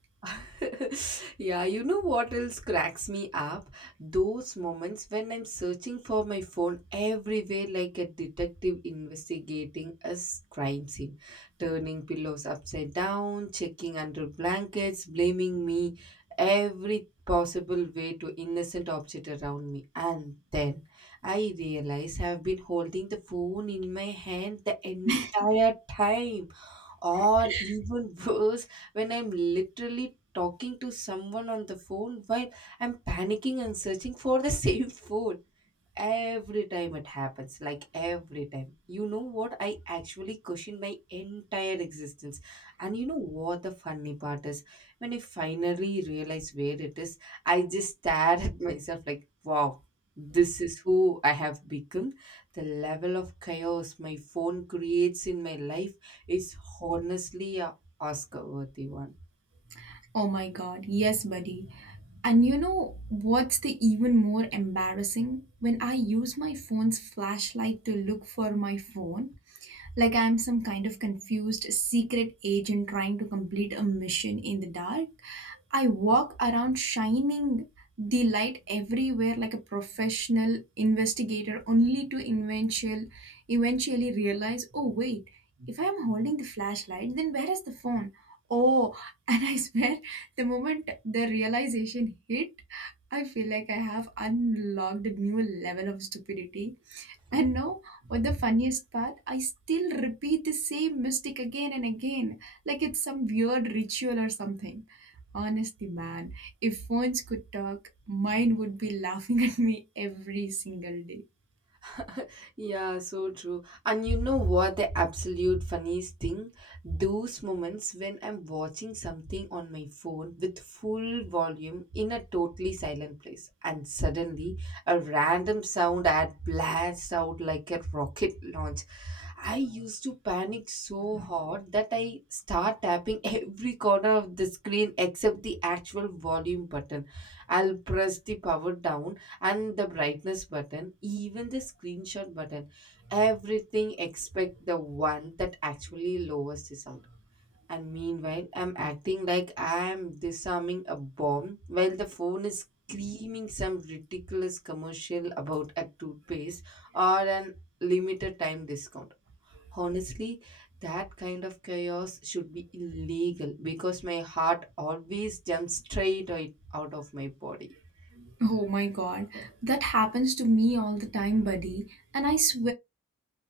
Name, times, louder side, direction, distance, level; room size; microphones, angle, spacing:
voice 1, 0.2-30.1 30.3-35.4 36.0-49.2 49.4-49.8 50.2-57.7 58.0-59.1 111.8-147.0 147.7-152.6 152.9-157.5 157.8-159.1 159.7-167.6, right 2 dB, 25° right, 0.8 m, -31 dB
voice 2, 59.8-69.3 69.6-77.7 78.0-85.2 85.6-88.1 88.5-107.8 108.1-111.2 131.1-131.3 153.0-153.1 168.1-172.7, right 2 dB, 60° right, 0.6 m, -29 dB
2.5 x 2.1 x 2.7 m
head